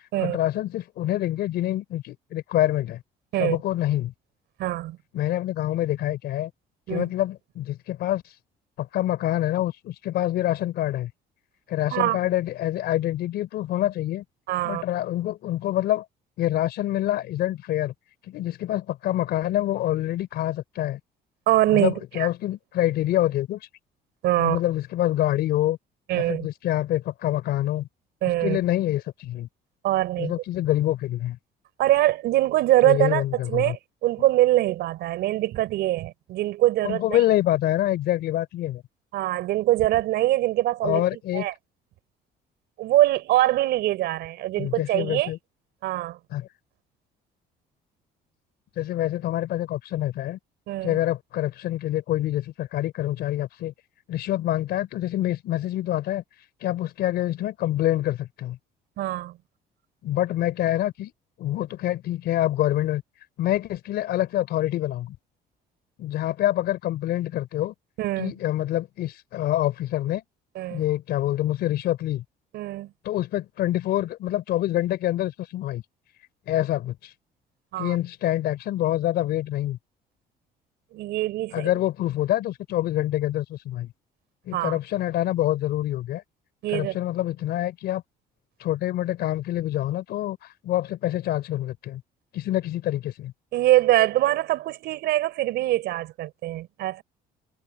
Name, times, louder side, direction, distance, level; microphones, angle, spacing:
voice 1, 0.2-3.0 3.4-4.1 5.1-6.5 6.9-8.2 8.8-11.1 11.7-14.2 14.6-16.1 16.4-17.9 18.2-21.0 21.7-23.6 24.4-25.8 26.1-27.9 28.4-29.5 30.2-31.4 32.8-33.8 36.8-38.8 40.8-41.5 44.6-45.4 46.3-46.5 48.8-50.4 50.8-53.7 54.1-56.2 56.6-58.6 60.0-61.1 61.4-63.0 63.4-65.2 66.0-67.7 68.2-70.2 70.7-72.2 73.0-75.8 76.5-77.1 77.8-79.8 81.5-83.9 84.5-86.2 86.7-88.0 88.6-92.0 92.3-93.3, left 13 dB, 75° left, 3.8 m, -26 dB
voice 2, 4.6-5.0 6.9-7.1 11.9-12.2 14.5-14.8 21.5-22.3 24.2-24.6 26.1-26.5 28.2-28.6 29.8-30.3 31.8-37.2 39.1-41.0 41.3-41.5 42.8-45.3 45.8-46.2 50.7-51.0 59.0-59.4 68.0-68.3 70.5-70.8 72.5-72.9 77.7-78.0 80.9-81.7 84.5-84.8 86.6-86.9 93.5-97.0, right 15 dB, 80° right, 4.7 m, -23 dB
cardioid pair, 110°, 17 cm